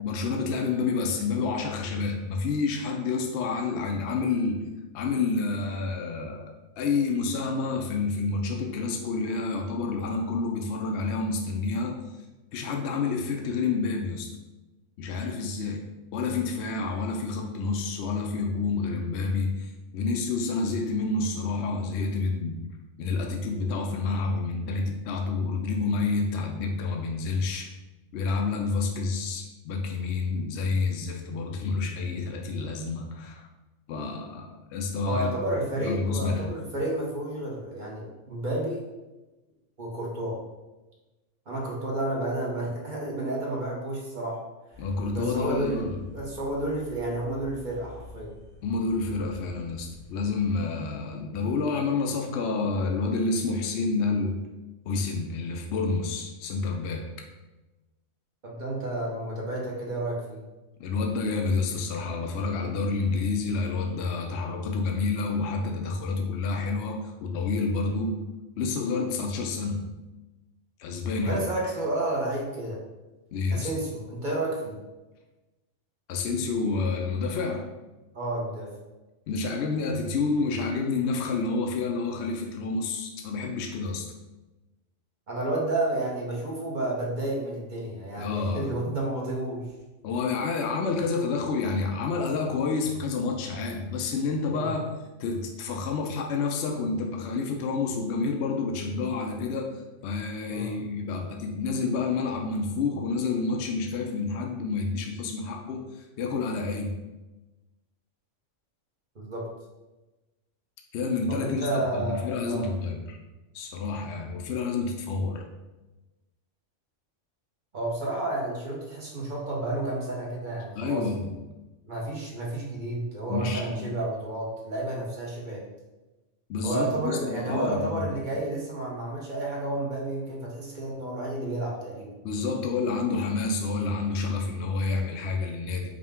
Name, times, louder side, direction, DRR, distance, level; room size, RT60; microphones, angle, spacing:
voice 1, 0.0-4.7 4.9-6.5 6.8-11.9 12.5-14.3 15.0-15.9 16.1-22.6 23.0-27.7 28.1-33.5 33.9-35.3 35.8-36.5 44.8-46.0 48.6-54.4 54.9-57.1 60.8-68.2 68.6-69.8 70.8-71.4 73.3-73.7 76.1-77.6 79.3-84.1 88.2-88.8 90.0-94.8 95.2-99.7 100.0-107.0 110.9-111.7 112.0-113.2 113.5-115.4 120.8-121.3 123.3-123.9 126.5-128.0 132.2-135.9, left 4 dB, 70° left, 2 dB, 0.8 m, -29 dB
voice 2, 35.0-38.9 39.8-40.4 41.5-44.4 45.1-48.3 58.4-60.4 71.2-72.8 73.5-74.8 78.1-78.7 85.3-89.7 94.5-94.8 100.5-100.7 109.1-109.5 111.3-112.7 117.7-121.1 121.8-125.6 126.6-132.1, right 1 dB, 45° right, -3 dB, 1.0 m, -31 dB
sound 1, 44.7-50.6, left 5 dB, 80° right, 1.6 m, -48 dB
4.9 x 2.2 x 3.5 m, 1.1 s
omnidirectional pair, 1.3 m